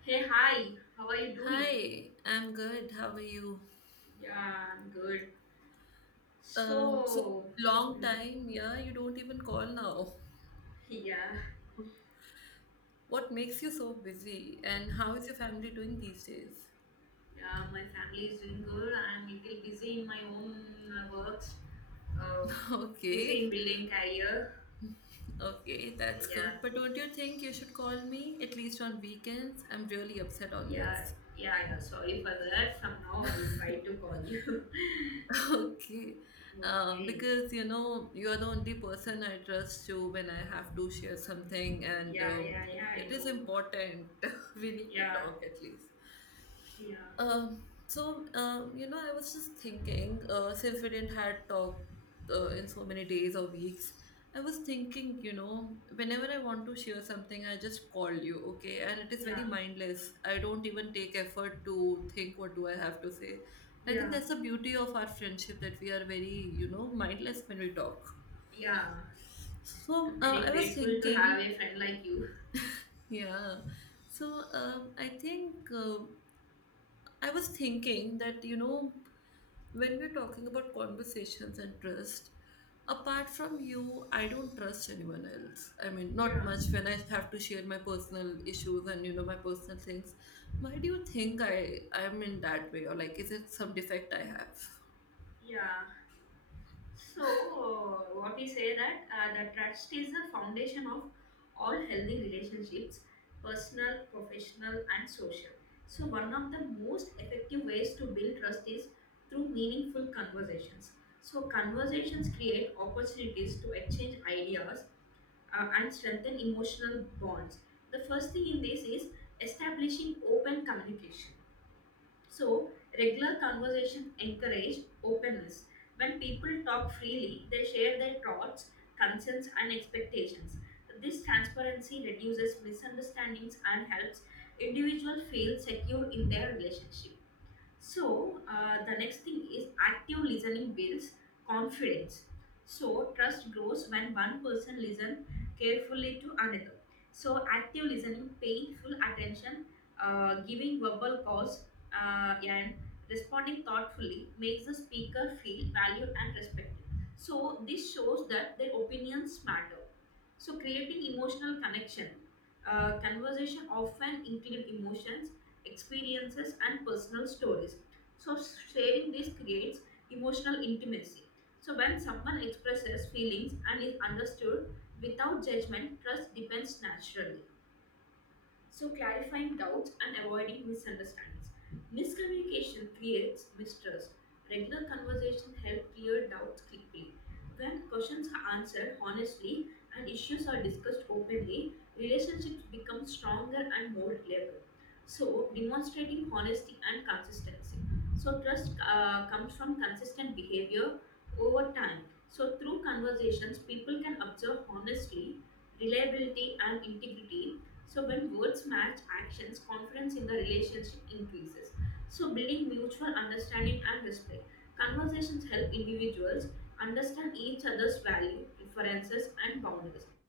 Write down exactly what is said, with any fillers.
Hey, hi, how are you doing? Hi, I'm good. How are you? Yeah, I'm good. Um, so So, long time, yeah, you don't even call now. yeah, What makes you so busy, and how is your family doing these days? yeah, my family is doing good. I'm a little busy in my own uh, works, uh, busy in Okay, building career. okay, that's Yeah, good. But don't you think you should call me at least on weekends? I'm really upset on yeah, this. yeah, yeah, sorry for that. From now I will try to call you. Okay, um, Okay, because you know you're the only person I trust to when I have to share something, and yeah, um, yeah, yeah, I it is know. important. We need to Yeah, talk at least. yeah, Um, so, um, you know, I was just thinking, uh, since we didn't had talked uh, in so many days or weeks, I was thinking, you know, whenever I want to share something, I just call you, okay? And it is very yeah, mindless. I don't even take effort to think what do I have to say. I think yeah, that's the beauty of our friendship that we are very, you know, mindless when we talk. yeah. So, I'm uh, very I was grateful to have thinking, a friend like you. yeah. So, um, I think uh, I was thinking that, you know, when we're talking about conversations and trust, apart from you, I don't trust anyone else. I mean, not Yeah. much when I have to share my personal issues and, you know, my personal things. Why do you think I I'm in that way? Or like, is it some defect I have? Yeah. So, uh, what we say that uh, the trust is the foundation of all healthy relationships, personal, professional, and social. So, one of the most effective ways to build trust is through meaningful conversations. So, conversations create opportunities to exchange ideas uh, and strengthen emotional bonds. The first thing in this is establishing open communication. So, regular conversation encourage openness. When people talk freely, they share their thoughts, concerns, and expectations. This transparency reduces misunderstandings and helps individuals feel secure in their relationship. So, uh, the next thing is active listening builds confidence. So, trust grows when one person listens carefully to another. So, active listening, paying full attention, uh, giving verbal cause, uh, and responding thoughtfully makes the speaker feel valued and respected. So, this shows that their opinions matter. So, creating emotional connection. Uh, conversation often include emotions, experiences, and personal stories. So, sharing this creates emotional intimacy. So, when someone expresses feelings and is understood without judgment, trust depends naturally. So, clarifying doubts and avoiding misunderstandings. Miscommunication creates mistrust. Regular conversation help clear doubts quickly. When questions are answered honestly and issues are discussed openly, relationships become stronger and more reliable. So, demonstrating honesty and consistency. So, trust uh, comes from consistent behavior over time. So, through conversations, people can observe honestly, reliability, and integrity. So, when words match actions, confidence in the relationship increases. So, building mutual understanding and respect. Conversations help individuals understand each other's value, preferences, and boundaries.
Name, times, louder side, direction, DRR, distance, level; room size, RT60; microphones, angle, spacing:
voice 1, 0.1-0.7 1.0-1.7 4.2-5.2 6.5-7.5 7.9-8.0 10.9-11.5 14.9-15.0 17.4-21.5 22.1-22.5 23.1-24.5 26.2-26.6 30.6-31.1 31.4-35.2 36.5-37.2 38.5-38.6 41.6-41.7 42.1-43.3 44.9-45.3 46.8-47.1 49.9-50.0 59.2-59.5 63.9-64.2 68.5-69.0 70.2-72.3 86.2-86.7 90.5-90.8 95.5-95.8 97.2-101.0 101.6-102.8 103.4-105.4 106.0-107.0 107.3-108.8 109.3-110.6 111.3-114.8 115.5-117.5 117.9-119.0 119.4-121.2 122.3-122.6 122.9-124.8 125.0-125.5 126.0-128.5 129.0-130.5 130.9-137.0 137.9-141.0 141.5-142.0 142.7-146.6 147.2-149.6 150.0-151.5 151.9-152.7 153.1-156.6 156.9-159.8 160.5-162.1 162.6-165.2 165.9-167.7 168.3-169.7 170.1-171.0 171.7-174.6 175.0-176.2 176.5-177.4 178.8-181.3 181.9-184.0 184.5-185.3 185.6-186.5 186.9-187.0 187.6-189.6 189.9-191.6 192.0-192.5 192.9-194.4 195.1-200.9 201.4-202.0 202.4-205.3 205.8-207.5 208.0-210.8 211.1-211.9 212.2-214.4 214.8-216.4 216.8-218.4 218.8-219.9, left 2 dB, 85° left, 4 dB, 2.1 m, -36 dB
voice 2, 1.4-3.6 6.5-7.2 7.6-10.1 11.8-11.9 12.2-12.6 13.1-16.5 22.4-23.4 24.8-30.9 33.2-33.6 34.3-34.5 35.3-42.5 42.9-45.8 46.0-46.8 47.2-47.6 47.9-51.8 52.3-68.1 69.3-71.4 72.5-76.1 77.2-78.9 79.7-82.2 82.9-94.8 97.2-97.4, left 4 dB, 50° left, 9 dB, 1.3 m, -38 dB
11.0 x 9.3 x 3.0 m, 0.34 s
head